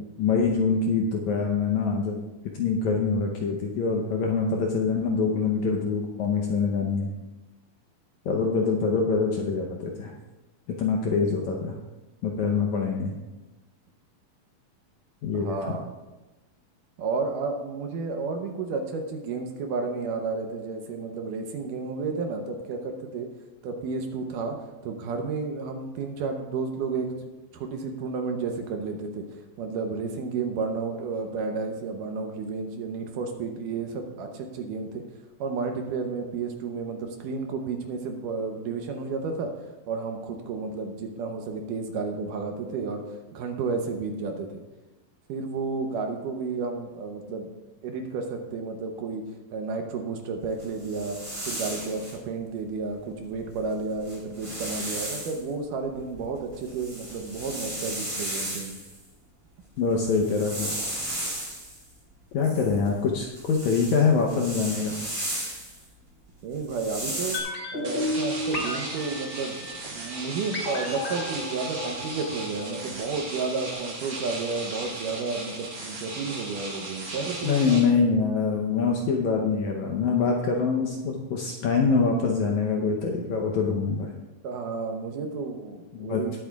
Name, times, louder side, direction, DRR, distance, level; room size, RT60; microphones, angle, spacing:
voice 1, 0.2-2.2 2.5-7.1 8.3-10.1 10.8-11.7 12.2-13.1 15.2-15.8 59.8-60.7 62.3-65.0 77.4-84.1 85.9-86.2, left 5 dB, 75° left, 1 dB, 1.8 m, -24 dB
voice 2, 15.3-16.0 17.0-23.3 23.6-24.6 24.8-29.2 29.6-35.0 35.4-39.5 39.9-44.6 45.3-47.5 47.8-49.2 49.5-51.2 51.4-58.7 66.4-67.4 67.7-77.8 84.4-86.3, right 4 dB, 75° right, 4 dB, 2.2 m, -32 dB
sound 1, 50.6-52.1 53.5-53.6 54.0-55.4 56.0-59.0 59.9-61.8 62.4-65.8 66.6-67.4, right 1 dB, 15° right, 1.4 m, -35 dB
sound 2, 67.3-73.4 73.6-73.7, left 1 dB, 25° left, 1.4 m, -33 dB
sound 3, 67.8-77.8, right 2 dB, 45° right, 1.8 m, -37 dB
19.0 x 8.5 x 2.3 m, 1.1 s
omnidirectional pair, 4.2 m